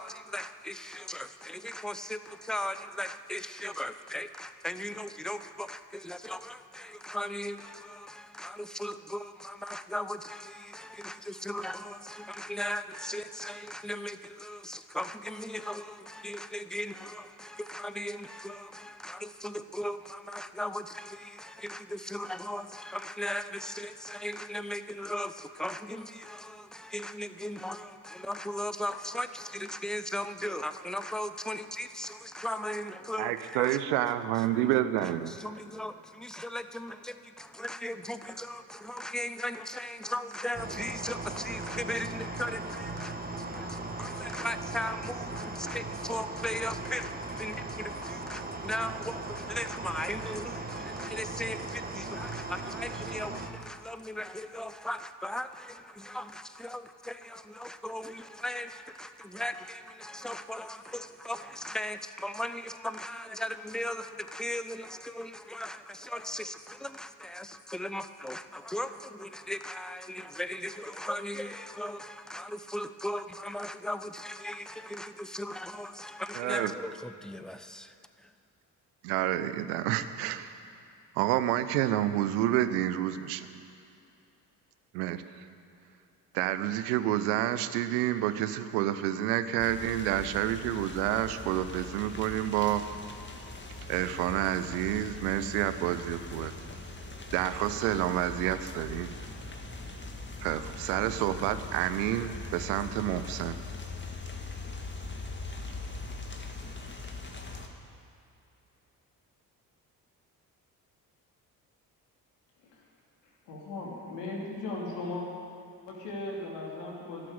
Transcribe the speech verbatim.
He like, it's your birthday. We gon' sip a card, he like, it's your birthday. And you know we don't give up, it's not your birthday. Party in the club, bottle full of gold, my mouth got what you need. You need to feel the buzz. I'm not the sex, I ain't gonna make it love. So come give me a hug, yeah, they're getting rough. You find me in the club, bottle full of gold, my mouth got what you need. You need to feel the buzz. I'm not the sex, I ain't gonna make it love. So come give me a hug, yeah, they're getting rough. When I pull up out front, you see the stands I'm good. When I roll twenty deep, so it's drama in the club. عکسای شهروندی بزنید. Love me like it all pop, but I think we all still tell you I'm local. We playing the rap game in the top, but I'm pushing off this thing. My money is my mind, got a meal of the bill, and I'm still in the grind. And shorty says she feeling my style, she feeling my flow. A girl from with a big eye, and he's ready to go funny in the club. Bottle full of gold, my mouth got what you need, you need to feel the buzz. خب دیگه بس. آره دیگه دم. آقا مایک اعلام حضور بدین، روز میشه. مرسی. در روزی که گذشت دیدیم با کسی خدافزی نکردیم. در شبی که گذشت خدافزی میکنیم با عرفان عزیز. مرسی از بازی خوبه. درخواست اعلام وضعیت داریم؟ خیلی خوب. سر صحبت امین به سمت محسن. آقا مهدی جان، شما که به نظرم تو بازی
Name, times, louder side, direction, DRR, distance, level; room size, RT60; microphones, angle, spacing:
voice 1, 0.0-33.8 34.2-34.7 35.0-78.3, left 1 dB, ahead, 11 dB, 0.7 m, -38 dB
voice 2, 33.2-35.4 76.4-76.7 79.0-80.6 81.1-83.5 84.9-85.2 86.3-92.8 93.9-96.5 97.3-99.1 100.4-103.6, right 13 dB, 75° right, 12 dB, 0.8 m, -29 dB
sound 1, 40.5-53.5, right 2 dB, 20° right, 1.6 m, -38 dB
sound 2, 89.6-107.7, left 2 dB, 25° left, 1.9 m, -41 dB
voice 3, 113.5-115.2 115.9-117.3, left 2 dB, 65° left, -3 dB, 2.9 m, -37 dB
13.0 x 7.6 x 9.9 m, 2.6 s
hypercardioid pair, 45°, 46 cm